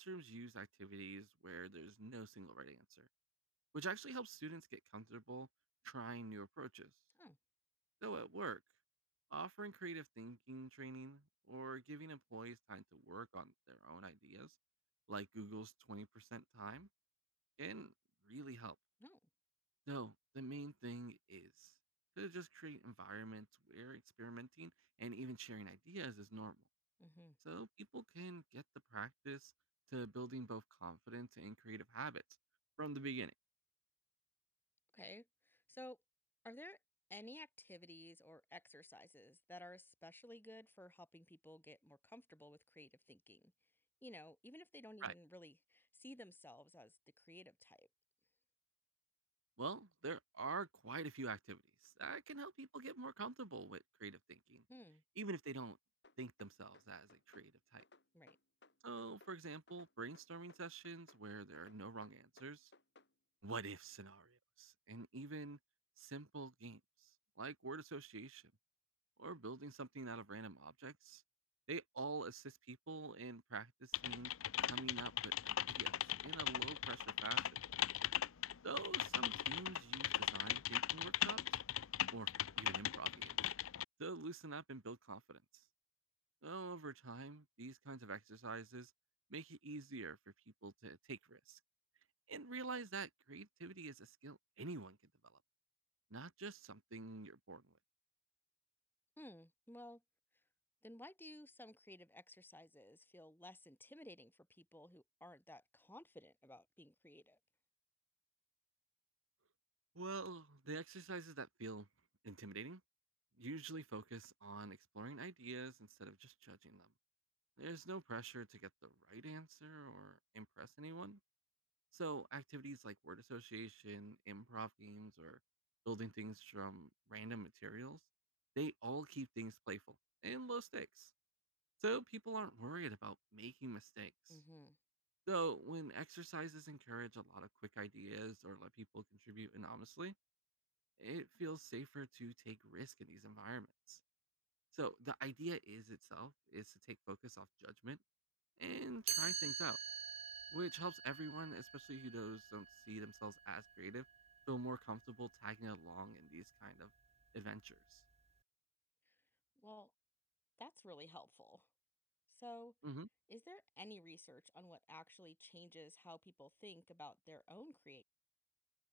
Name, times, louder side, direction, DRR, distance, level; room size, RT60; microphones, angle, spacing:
voice 1, 0.0-3.1 3.7-5.5 5.8-6.9 8.0-8.6 9.3-14.5 15.1-16.9 17.6-17.9 18.2-18.8 19.9-21.7 22.2-24.7 25.0-26.6 27.4-28.6 28.9-29.5 29.9-32.2 32.8-33.3 45.0-45.1 49.6-54.6 55.2-55.8 56.2-57.8 58.8-62.7 63.4-65.6 66.0-67.1 67.4-68.4 69.2-71.2 71.7-74.3 74.6-75.9 76.2-77.5 78.6-81.4 82.1-82.3 82.6-83.4 84.0-85.6 86.4-88.9 89.3-90.2 90.6-91.6 92.3-95.0 96.1-97.6 110.0-111.9 112.2-112.8 113.4-116.9 117.6-121.2 121.9-125.4 125.9-128.0 128.6-130.0 130.2-131.1 131.8-134.4 135.3-137.5 137.8-140.1 141.0-144.0 144.7-148.0 148.6-149.8 150.5-154.0 154.5-156.9 157.3-158.0 162.8-163.1, right 3 dB, 80° right, 1.9 m, -48 dB
voice 2, 27.0-27.4 34.9-36.0 36.4-36.8 37.1-43.5 44.0-47.9 54.7-55.0 58.1-58.4 99.2-100.0 100.8-107.4 134.3-134.8 159.1-159.2 159.6-159.9 160.6-161.7 162.3-162.7 163.3-168.0, left 1 dB, 10° left, 3.5 m, -57 dB
sound 1, 56.0-57.5 57.8-59.4 59.7-61.3 61.6-63.1, left 3 dB, 55° left, 7.4 m, -66 dB
Typing, 73.9-83.8, left 11 dB, 80° left, 0.6 m, -39 dB
Chime, 149.1-154.9, right 8 dB, 30° right, 3.6 m, -46 dB
open air
head